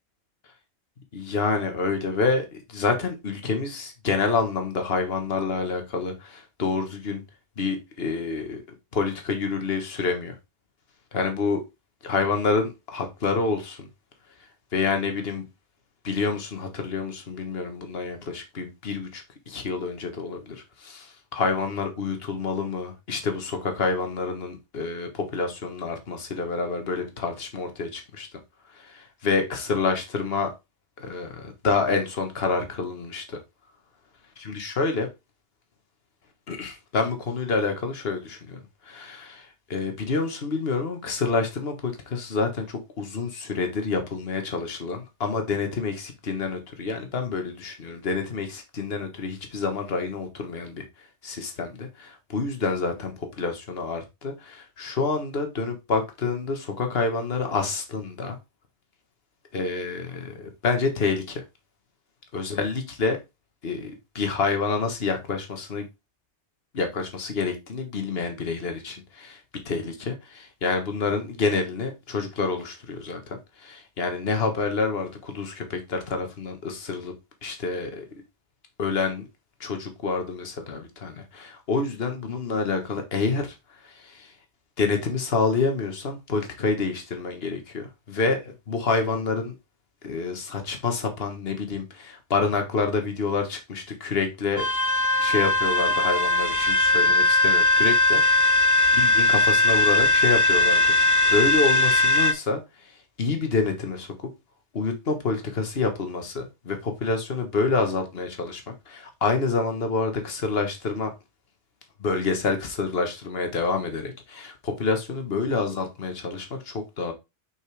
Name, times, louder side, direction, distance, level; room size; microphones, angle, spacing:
voice 1, 1.1-7.2 7.6-8.6 8.9-10.3 11.1-11.6 12.0-13.9 14.7-15.4 16.0-28.3 28.7-30.5 31.0-33.4 34.4-35.1 36.5-50.8 51.2-58.4 59.5-61.4 62.3-63.2 63.6-65.8 66.7-69.4 69.6-77.1 77.4-78.1 78.8-79.3 79.6-83.5 83.8-84.3 84.8-89.5 90.0-94.7 95.2-104.1 104.7-111.1 112.0-117.1, left 4 dB, 60° left, 1.5 m, -28 dB
sound 1, 94.6-102.3, left 2 dB, 20° left, 0.6 m, -20 dB
5.8 x 5.6 x 3.3 m
omnidirectional pair, 1.2 m